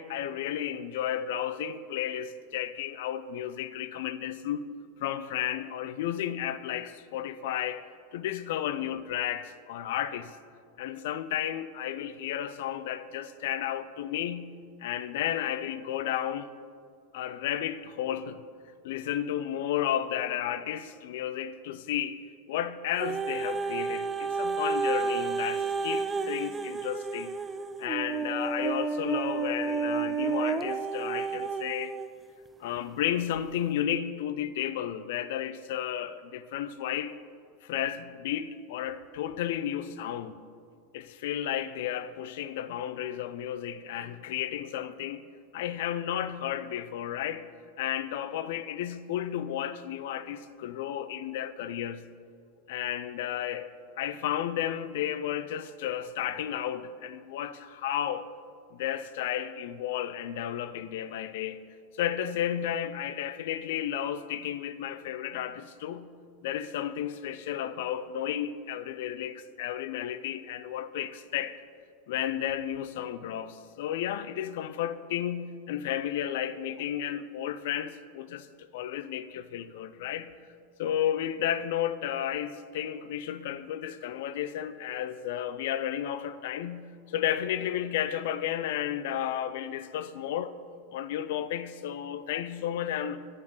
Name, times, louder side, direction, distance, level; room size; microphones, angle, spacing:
voice 1, 0.0-4.6 5.0-7.8 8.1-10.3 10.8-14.5 14.8-16.5 17.1-18.4 18.8-22.2 22.5-27.4 27.8-31.9 32.6-37.1 37.6-40.4 40.9-45.2 45.5-47.5 47.8-52.0 52.7-58.3 58.7-61.6 62.0-66.1 66.4-71.6 72.1-80.3 80.8-90.6 90.9-93.2, left 10 dB, 65° left, 0.4 m, -33 dB
sound 1, 23.0-32.1 32.8-32.9, right 4 dB, 20° right, 0.4 m, -31 dB
10.5 x 5.4 x 6.6 m
figure-of-eight pair, 85°, 0 cm